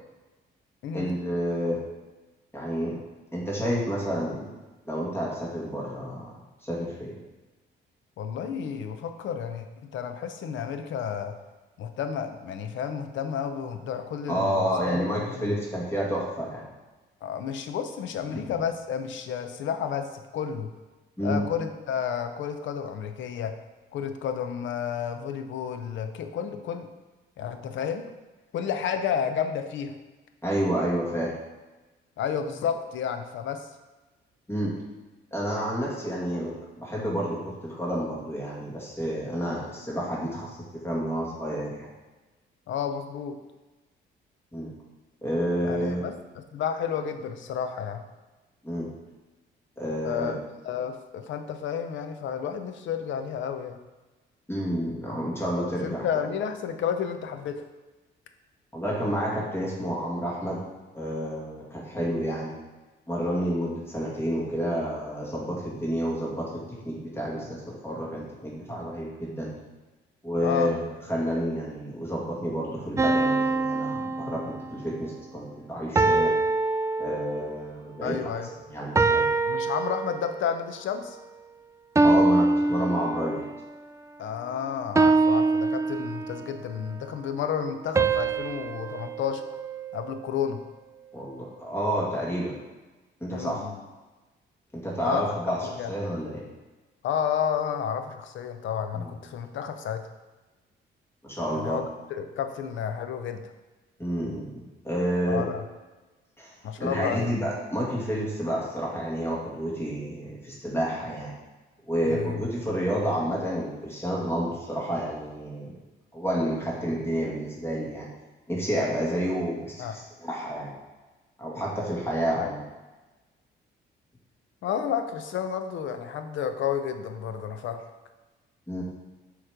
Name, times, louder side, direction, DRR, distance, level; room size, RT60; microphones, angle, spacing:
voice 1, 0.9-1.8 2.5-3.0 3.3-4.5 4.9-6.4 6.6-7.1 14.3-16.6 18.3-18.4 21.2-21.4 30.4-31.3 34.5-34.8 35.3-40.6 40.8-41.9 44.5-44.7 45.2-46.0 48.6-48.9 49.8-50.4 54.5-56.0 58.7-60.6 60.9-62.5 63.1-69.5 70.2-70.8 71.1-76.3 77.0-78.3 78.6-79.3 82.0-83.4 91.1-92.5 93.2-93.6 94.7-96.4 98.9-99.1 101.2-101.8 104.0-105.5 106.4-111.3 111.9-115.8 116.1-118.1 118.5-120.7 121.4-122.6 128.7-128.8, equal, 10° left, -5 dB, 2.0 m, -29 dB
voice 2, 8.2-11.4 11.8-14.7 14.9-15.0 15.3-15.6 17.2-20.7 21.2-23.6 23.9-26.9 27.4-28.1 28.5-29.9 32.2-33.7 42.7-43.4 45.6-48.0 50.0-50.4 50.6-53.8 55.8-57.6 70.4-70.7 78.0-78.5 79.4-81.2 84.2-89.4 89.9-90.6 93.3-93.8 95.0-95.9 97.0-100.0 101.5-101.8 102.2-103.4 105.3-105.6 106.6-107.3 112.1-112.4 119.8-120.0 122.4-122.5 124.6-127.8, left 8 dB, 70° left, 7 dB, 0.7 m, -31 dB
sound 1, 73.0-74.9 76.0-77.6 79.0-80.5 82.0-83.6 85.0-86.6 88.0-90.3, right 3 dB, 15° right, 0.3 m, -24 dB
7.9 x 3.1 x 5.0 m, 1.2 s
cardioid pair, 90°, 20 cm